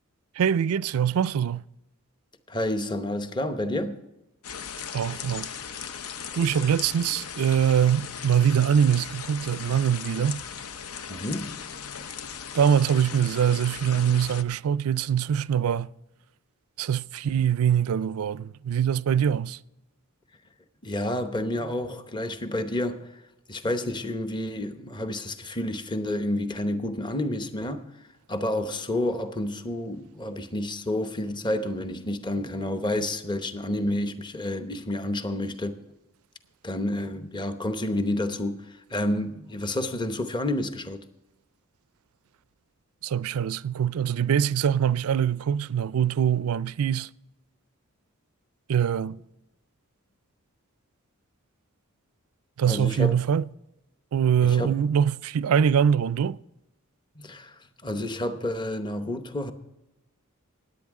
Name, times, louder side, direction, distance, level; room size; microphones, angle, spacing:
voice 1, 0.4-1.6 4.9-5.5 6.4-10.4 12.5-15.9 16.8-19.6 43.0-47.1 48.7-49.2 52.6-53.4 54.1-56.4, right 8 dB, 80° right, 0.4 m, -23 dB
voice 2, 2.5-4.0 11.1-11.6 20.8-23.2 23.5-27.8 28.3-35.8 36.6-41.0 52.7-53.1 54.4-54.7 57.2-59.5, left 1 dB, 20° left, 0.8 m, -29 dB
sound 1, 4.4-14.4, left 7 dB, 90° left, 0.7 m, -38 dB
19.5 x 8.8 x 3.6 m
head